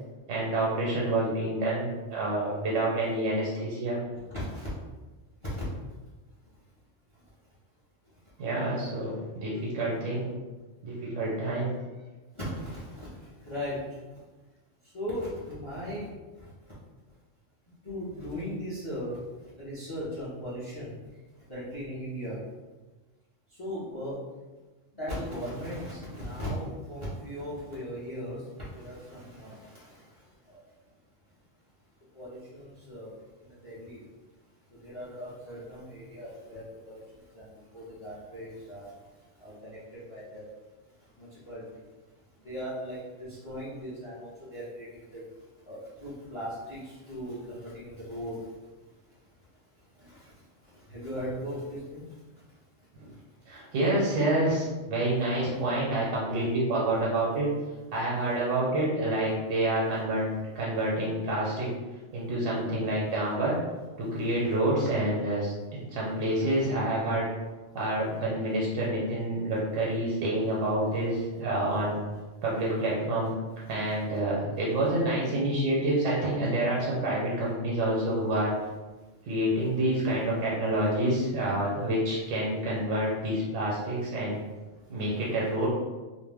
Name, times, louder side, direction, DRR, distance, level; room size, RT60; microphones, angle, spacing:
voice 1, 0.3-4.0 8.4-10.3 10.8-11.7 53.5-57.5 57.9-61.7 62.1-63.6 64.0-67.2 67.7-72.0 72.4-73.3 73.7-78.5 79.3-84.4 84.9-85.7, right 1 dB, 85° right, -5 dB, 1.0 m, -28 dB
voice 2, 4.3-4.7 5.4-5.6 12.3-13.1 13.4-13.8 14.9-16.1 17.8-19.2 19.6-20.9 21.5-22.4 23.6-24.1 24.9-30.0 30.5-30.6 32.1-33.1 33.6-34.0 34.8-37.0 37.3-37.5 37.7-38.9 39.4-40.4 41.2-41.6 42.4-44.9 45.1-45.2 45.7-48.4 50.0-50.1 50.9-52.0, equal, 30° left, -8 dB, 0.6 m, -38 dB
2.5 x 2.1 x 3.3 m, 1.2 s
omnidirectional pair, 1.3 m